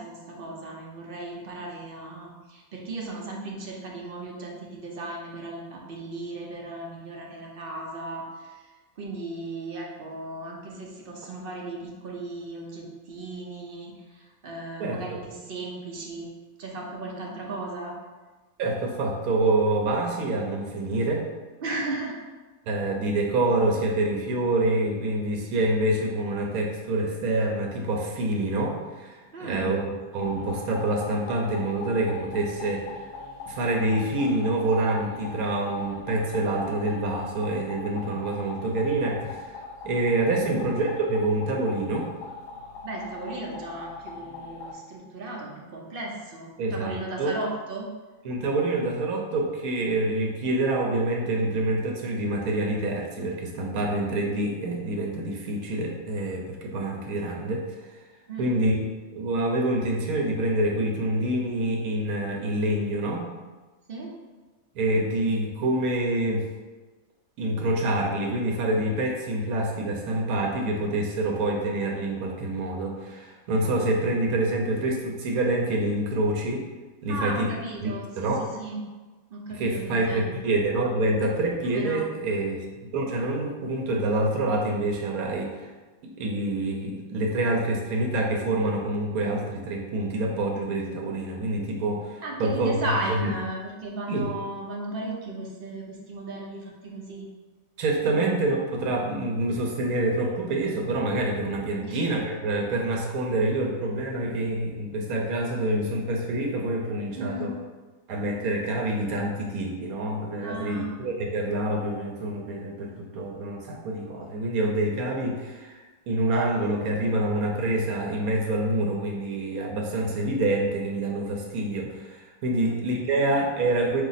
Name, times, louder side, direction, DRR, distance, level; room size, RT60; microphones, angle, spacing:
voice 1, 0.0-8.6 9.0-16.3 16.6-18.0 21.6-22.2 29.3-29.8 40.4-40.5 42.8-47.9 58.3-58.5 63.9-64.1 77.1-78.8 79.3-80.4 81.6-82.1 92.2-97.3 98.0-98.1 101.8-102.0 107.2-107.5 110.4-111.0 122.5-122.8, right 2 dB, 50° right, -1 dB, 0.7 m, -36 dB
voice 2, 14.8-15.2 18.6-21.3 22.7-32.9 33.5-39.6 39.8-42.1 46.6-47.4 48.2-58.0 58.4-63.3 64.7-66.5 67.4-76.7 77.0-77.5 77.8-77.9 78.2-78.4 79.5-82.7 82.9-85.7 86.2-92.8 93.1-93.3 94.1-94.3 97.8-107.5 108.1-124.0, right 1 dB, 90° right, 0 dB, 1.1 m, -26 dB
sound 1, 30.1-44.7, left 4 dB, 75° left, 1.0 m, -41 dB
3.9 x 2.7 x 3.9 m, 1.3 s
omnidirectional pair, 1.5 m